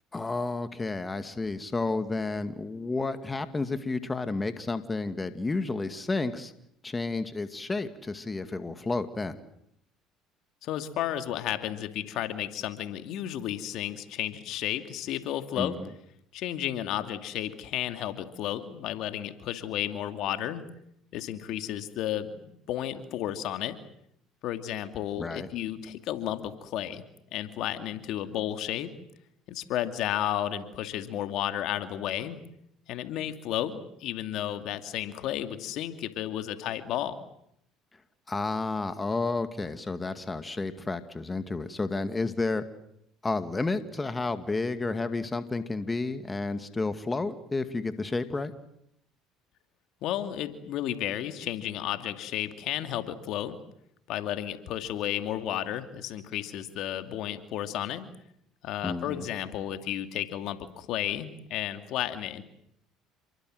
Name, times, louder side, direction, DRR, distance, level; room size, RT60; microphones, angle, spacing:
voice 1, 0.1-6.5 6.8-9.4 15.5-15.9 25.2-25.5 38.3-42.6 43.2-48.5 58.8-59.3, left 3 dB, 20° left, 10 dB, 2.2 m, -31 dB
voice 2, 10.6-15.8 16.3-20.6 21.1-22.4 22.7-23.8 24.4-27.0 27.3-28.9 29.5-32.4 32.9-37.2 50.0-53.6 54.1-58.1 58.6-62.4, left 12 dB, 65° left, 9 dB, 2.6 m, -32 dB
29.0 x 22.5 x 8.0 m, 0.73 s
supercardioid pair, 80°, 0 cm